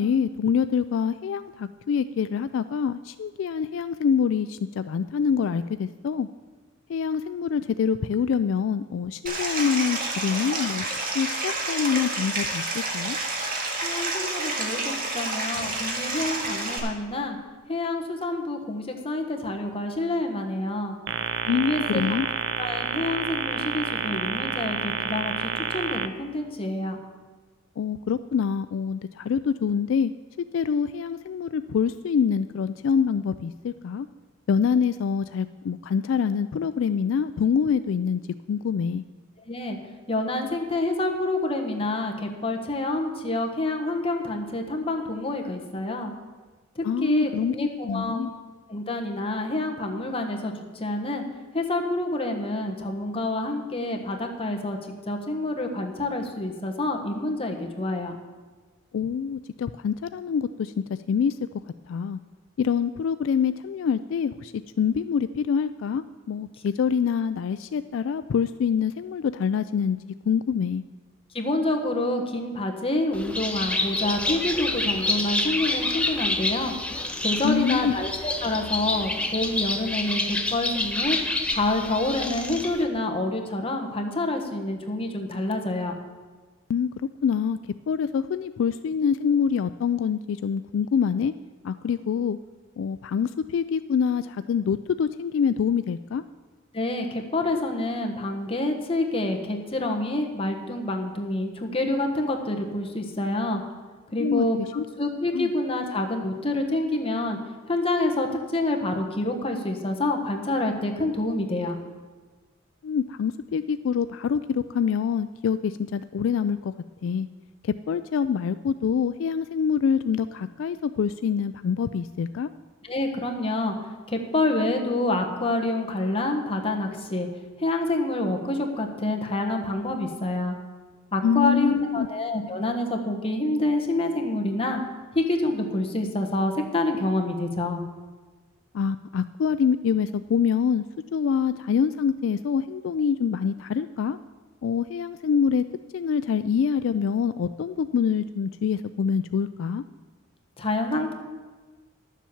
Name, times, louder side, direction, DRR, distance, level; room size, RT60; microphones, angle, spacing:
voice 1, 0.0-6.3 6.9-13.2 21.5-22.3 27.8-30.1 30.5-34.1 34.5-38.2 38.5-39.0 46.8-47.6 47.9-48.3 58.9-60.7 61.1-61.4 61.9-62.2 62.6-64.5 64.8-70.0 70.3-70.8 77.4-77.9 86.7-86.9 87.2-87.6 87.9-91.3 91.6-92.4 92.8-96.2 104.2-104.8 105.3-105.5 112.8-116.7 117.0-117.3 117.6-122.5 131.2-132.1 138.7-140.8 141.1-144.2 144.6-145.6 145.9-149.8, left 7 dB, 65° left, 12 dB, 0.3 m, -25 dB
Stream, 9.3-16.8, right 2 dB, 45° right, 2.0 m, -29 dB
voice 2, 13.8-17.4 17.7-21.0 21.5-22.0 22.6-25.3 25.7-27.0 39.5-39.8 40.1-46.1 46.8-48.3 48.7-51.2 51.5-54.8 55.1-58.2 71.3-76.7 77.2-81.2 81.5-86.0 96.7-103.6 104.1-104.6 105.0-107.4 107.7-111.8 122.9-123.7 124.1-127.3 127.6-130.5 131.1-134.8 135.1-137.8 150.6-151.1, left 2 dB, 25° left, 3 dB, 1.3 m, -27 dB
sound 1, 21.1-26.1, right 7 dB, 60° right, 0.6 m, -29 dB
Bird, 73.1-82.8, left 2 dB, 5° left, 0.8 m, -28 dB
11.5 x 7.4 x 7.0 m, 1.4 s
head